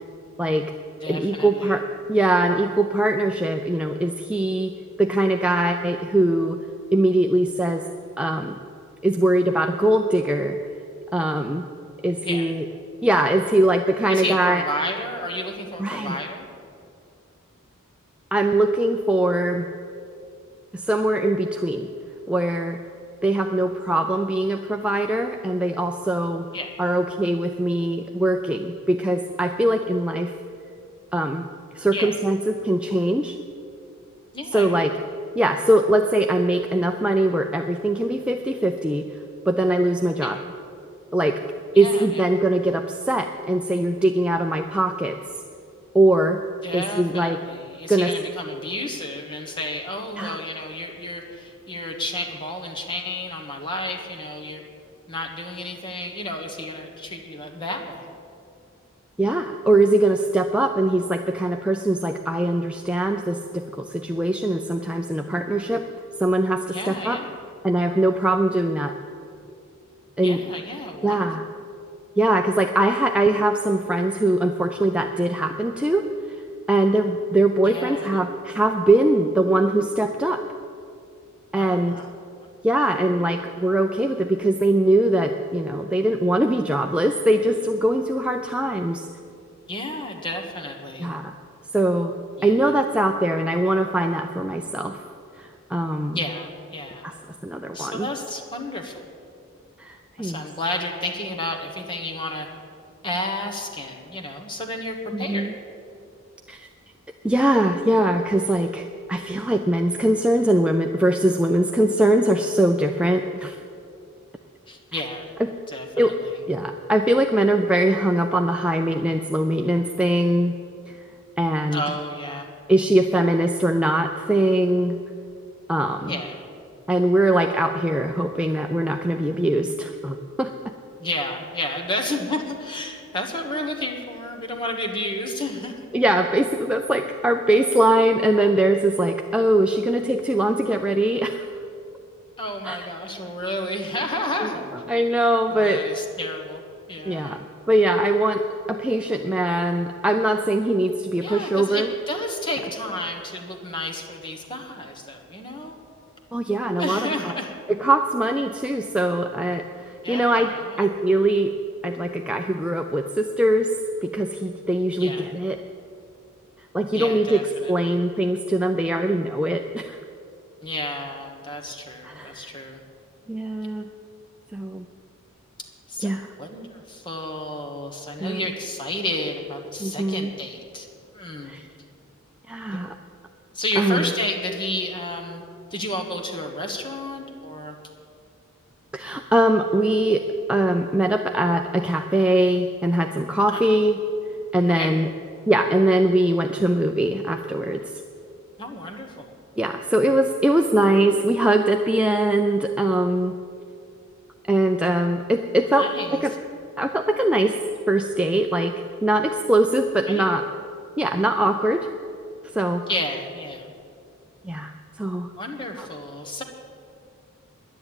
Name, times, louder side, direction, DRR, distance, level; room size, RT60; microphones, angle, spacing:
voice 1, 0.4-0.7 1.1-1.8 2.1-4.7 5.0-6.6 6.9-7.9 8.2-8.6 9.0-10.6 11.1-11.6 12.0-12.7 13.0-14.6 15.8-16.2 18.3-19.7 20.7-21.9 22.3-22.8 23.2-26.5 26.8-30.3 31.1-31.5 31.7-33.4 34.5-34.9 35.4-39.1 39.5-40.4 41.1-41.4 41.8-45.2 45.9-46.4 46.7-47.4 47.9-48.1 50.1-50.4 59.2-65.8 66.2-67.2 67.6-68.9 70.2-70.4 71.0-71.5 72.2-76.4 76.7-80.4 81.5-82.0 82.6-89.1 91.0-91.3 91.7-92.1 92.4-95.0 95.4-96.2 97.0-97.1 97.4-98.1 99.8-100.4 105.1-105.5 106.5-106.7 107.2-113.6 114.9-115.0 115.4-115.5 116.0-116.1 116.5-120.6 120.9-121.0 121.4-121.8 122.7-125.0 125.7-126.1 126.9-130.5 135.9-141.5 142.6-142.8 144.4-144.5 144.9-145.8 147.1-148.4 148.7-151.9 156.3-157.3 157.7-161.5 161.8-163.7 164.0-165.6 166.7-170.0 172.0-172.5 173.3-173.8 174.5-174.9 176.0-176.3 178.2-178.4 179.8-180.3 181.5-181.7 182.5-182.9 183.8-184.0 188.9-190.2 190.5-194.0 194.5-195.1 195.5-197.9 199.6-203.4 204.5-206.3 206.8-207.6 207.9-208.7 209.0-210.4 211.0-211.9 212.5-212.8 214.4-214.7 215.0-215.3 215.8-215.9, right 1 dB, 5° right, 4 dB, 0.4 m, -22 dB
voice 2, 1.0-1.7 12.2-12.5 14.1-16.5 26.5-26.7 31.9-32.1 34.3-34.9 40.2-40.3 41.7-42.2 46.6-54.6 55.1-58.1 66.7-67.3 70.2-71.3 77.6-78.2 81.5-82.1 89.7-91.1 92.4-92.7 96.1-97.1 97.7-99.0 100.2-102.5 103.0-105.5 114.7-115.3 115.7-116.3 121.7-122.5 126.1-126.5 131.0-135.8 142.4-144.6 145.5-147.4 151.2-155.8 156.8-157.5 160.0-160.9 165.0-165.3 166.9-168.0 170.6-172.8 175.9-176.1 176.4-180.9 181.1-181.5 182.7-182.8 183.5-185.4 185.7-187.8 193.5-193.6 194.7-194.9 198.6-199.3 205.8-206.2 210.1-210.3 212.9-213.7 215.4-216.4, left 1 dB, 25° left, 4 dB, 1.3 m, -31 dB
11.0 x 10.5 x 8.8 m, 2.5 s
head